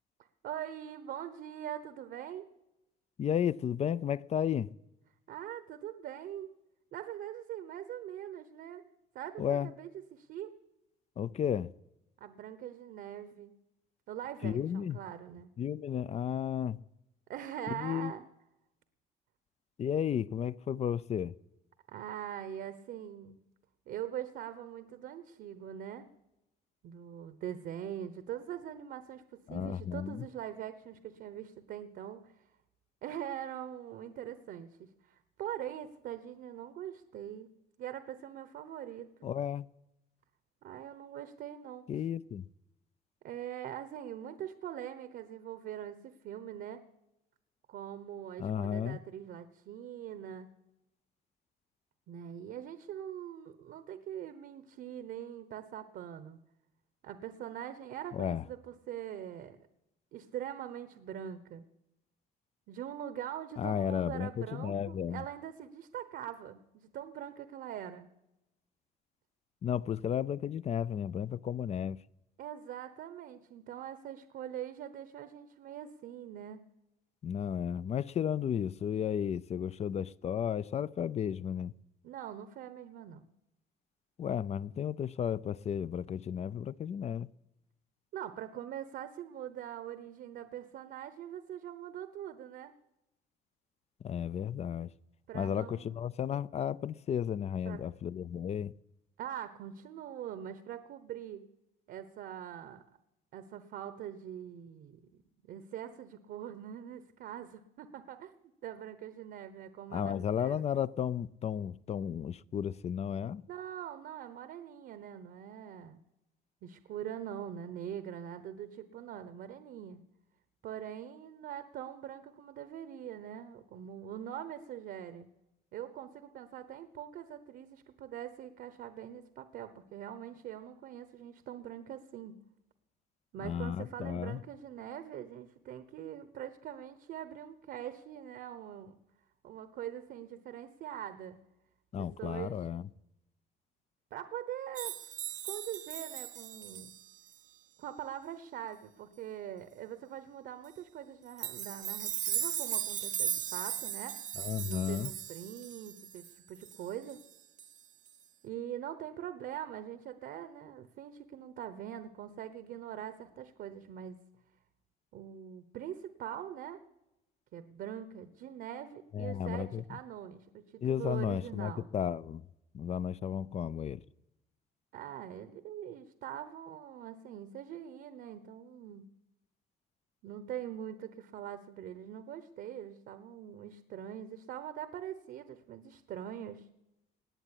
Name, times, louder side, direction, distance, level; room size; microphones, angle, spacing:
voice 1, 0.4-2.5 5.3-6.5 6.9-8.8 9.1-10.6 12.2-13.5 14.1-15.5 17.3-18.3 21.9-23.4 23.9-26.1 26.8-32.4 33.0-37.5 37.8-39.3 40.6-41.9 43.2-46.8 47.7-50.5 52.1-56.4 57.0-59.6 60.1-61.6 62.7-68.1 72.4-76.6 82.0-83.2 88.1-92.7 95.3-95.9 97.6-97.9 99.2-101.5 101.9-102.8 103.3-108.3 108.6-110.6 113.5-116.0 116.6-120.0 120.6-125.3 125.7-132.4 133.3-138.9 139.4-141.4 142.0-142.7 144.1-145.0 145.4-146.9 147.8-157.2 158.4-164.2 165.1-166.8 167.5-171.9 174.9-179.1 180.2-186.7, right 10 dB, 70° right, 1.0 m, -43 dB
voice 2, 3.2-4.7 9.4-9.7 11.2-11.7 14.4-15.0 15.6-16.8 17.7-18.1 19.8-21.3 29.5-30.3 39.2-39.7 41.9-42.4 48.4-49.0 58.1-58.4 63.6-65.2 69.6-72.0 77.2-81.7 84.2-87.3 94.0-94.9 95.3-98.7 109.9-113.4 133.4-134.4 141.9-142.9 154.4-155.1 169.1-169.8 170.8-172.5 172.7-174.0, left 9 dB, 40° left, 0.5 m, -33 dB
sound 1, 144.7-147.3 151.4-157.3 157.6-157.8 158.1-158.2, right 10 dB, 45° right, 0.6 m, -37 dB
18.5 x 7.5 x 9.9 m
cardioid pair, 110°, 17 cm